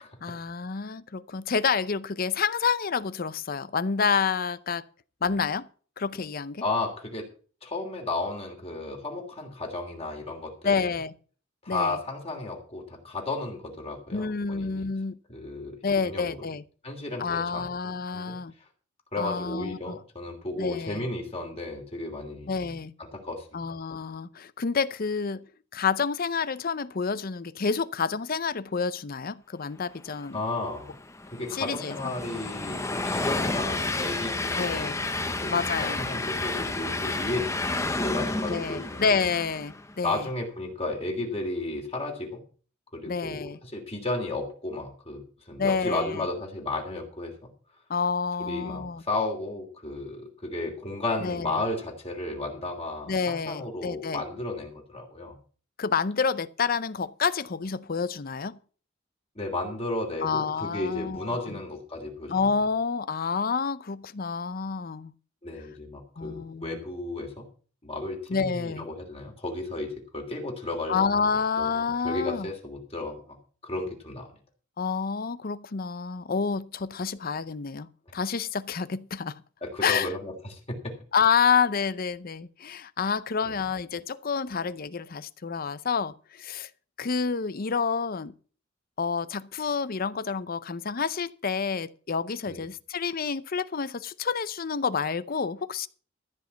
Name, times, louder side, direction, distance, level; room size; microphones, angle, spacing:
voice 1, 0.2-4.8 5.2-5.7 6.0-6.6 10.6-11.1 11.7-12.0 14.1-15.2 15.8-16.6 17.2-18.5 19.2-20.0 20.5-21.1 22.5-22.9 23.5-25.5 25.7-30.4 31.5-31.9 34.6-35.0 35.5-36.0 38.5-40.3 43.1-43.6 45.6-46.3 47.9-49.0 51.2-51.6 53.1-54.2 55.8-58.6 60.2-61.6 62.3-65.1 66.2-66.8 68.3-68.8 70.9-72.5 74.8-79.4 79.8-80.1 81.1-86.7 87.0-88.3 89.0-95.9, left 5 dB, 50° left, 0.6 m, -28 dB
voice 2, 6.6-7.2 7.6-10.9 11.6-14.9 15.3-16.4 16.8-17.7 18.1-18.4 19.1-23.7 30.3-31.0 31.3-34.9 35.2-37.4 38.0-39.2 40.0-42.4 42.9-47.5 48.4-55.4 59.3-62.5 65.4-67.5 67.8-71.2 71.6-73.4 73.6-74.3 79.6-80.9 83.4-83.5 92.5-92.6, left 2 dB, 30° left, 3.0 m, -33 dB
Train, 30.5-39.9, left 2 dB, 15° left, 0.8 m, -31 dB
14.0 x 5.1 x 8.2 m
head